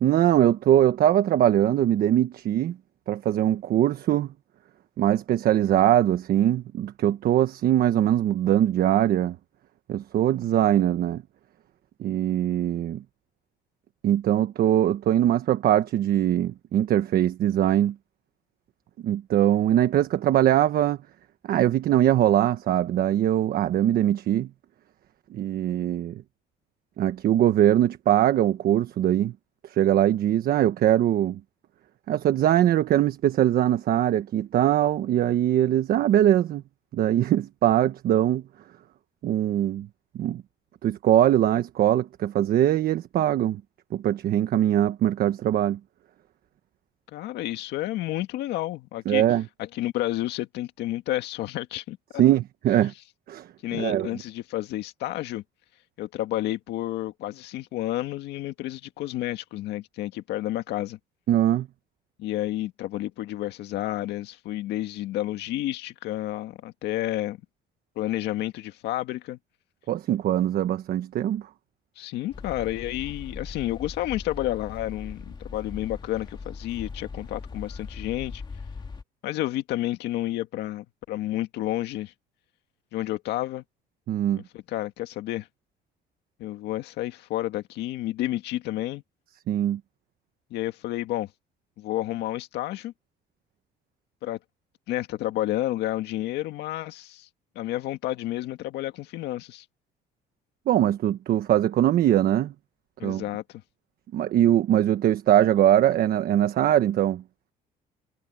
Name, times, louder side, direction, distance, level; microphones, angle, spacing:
voice 1, 0.0-2.8 3.1-4.3 5.0-9.4 9.9-11.2 12.0-13.0 14.0-17.9 19.0-21.0 21.5-24.5 25.3-26.2 27.0-29.3 29.6-31.4 32.1-36.6 36.9-38.4 39.2-39.9 40.1-40.4 40.8-43.6 43.9-45.8 49.1-49.4 52.2-52.9 53.3-53.5 53.7-54.1 61.3-61.7 69.9-71.5 84.1-84.4 89.5-89.8 100.7-102.5 103.0-103.2 104.1-107.2, right 11 dB, 65° right, 1.2 m, -22 dB
voice 2, 47.1-49.3 49.6-52.0 53.6-55.4 56.0-61.0 62.2-67.4 68.0-69.4 72.0-78.4 79.2-82.1 82.9-83.6 84.5-85.5 86.4-89.0 90.5-91.3 91.8-92.9 94.2-94.4 94.9-97.3 97.6-99.6 103.0-103.6, left 15 dB, 80° left, 1.8 m, -30 dB
sound 1, 72.3-79.0, left 4 dB, 25° left, 2.4 m, -40 dB
cardioid pair, 110°, 17 cm